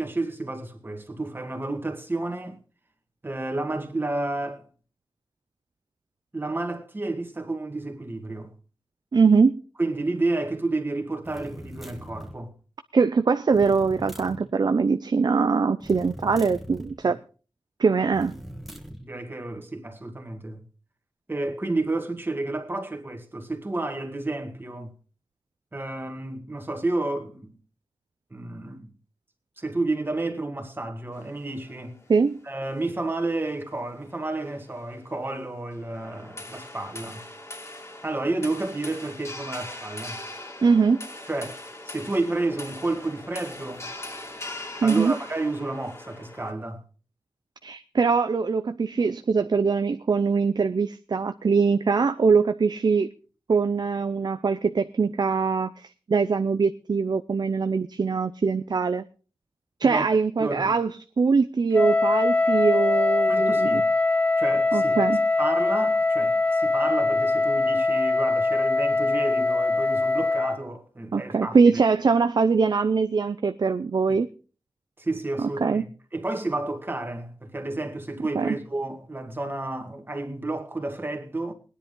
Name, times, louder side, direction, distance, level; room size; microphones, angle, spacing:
voice 1, 0.0-2.6 3.2-4.6 6.3-8.5 9.8-12.5 17.0-17.1 18.0-18.1 19.0-20.6 21.3-24.9 25.7-27.5 28.3-28.9 29.6-32.0 32.5-37.2 38.0-40.2 41.3-43.9 44.8-46.8 59.8-60.1 60.4-60.7 63.3-63.9 64.4-65.0 65.4-71.6 75.0-81.5, right 2 dB, 25° right, 2.0 m, -31 dB
voice 2, 9.1-9.6 12.9-17.2 17.8-18.3 32.1-32.4 40.6-41.0 44.8-45.1 47.6-53.1 53.5-59.0 59.8-63.8 64.7-65.2 71.1-74.3 75.4-75.9 78.3-78.6, right 5 dB, 60° right, 0.6 m, -22 dB
sound 1, 11.2-12.4 13.5-14.4 15.8-17.0 18.1-19.0, equal, 5° right, 1.6 m, -40 dB
sound 2, 31.1-46.5, left 2 dB, 35° left, 2.5 m, -41 dB
Wind instrument woodwind instrument, 61.7-70.6, left 3 dB, 15° left, 0.7 m, -22 dB
20.0 x 10.5 x 3.8 m
wide cardioid pair, 100°, 8 cm